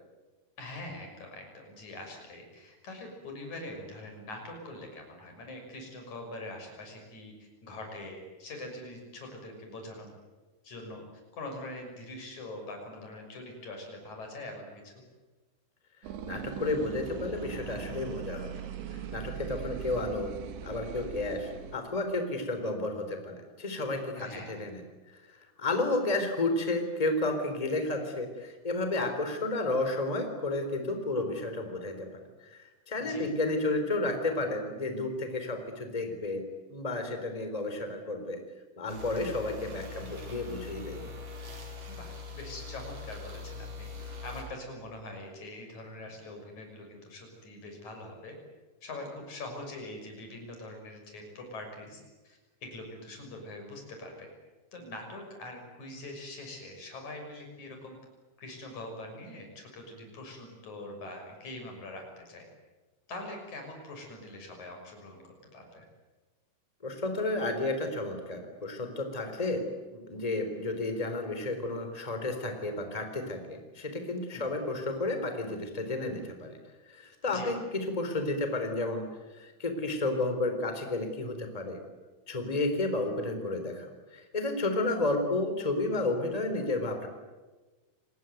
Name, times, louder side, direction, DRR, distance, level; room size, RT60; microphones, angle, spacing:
voice 1, 0.6-10.1 10.6-11.0 11.3-14.9 24.2-24.5 33.0-33.3 41.9-48.4 48.8-54.3 54.7-58.0 58.4-62.5 63.1-65.2 65.5-65.9 74.3-74.5 77.3-77.5, left 2 dB, 40° left, 3 dB, 7.6 m, -43 dB
sound 1, 16.0-21.8, right 8 dB, 80° right, 4.4 m, -40 dB
voice 2, 16.2-18.5 18.9-20.3 20.6-24.8 25.1-32.1 32.4-36.4 36.7-38.4 38.8-41.1 66.8-76.6 76.8-81.8 82.3-87.1, left 2 dB, 10° left, 6 dB, 3.3 m, -32 dB
sound 2, 38.9-44.4, left 3 dB, 40° right, 5.2 m, -42 dB
29.5 x 20.5 x 9.4 m, 1.2 s
omnidirectional pair, 5.2 m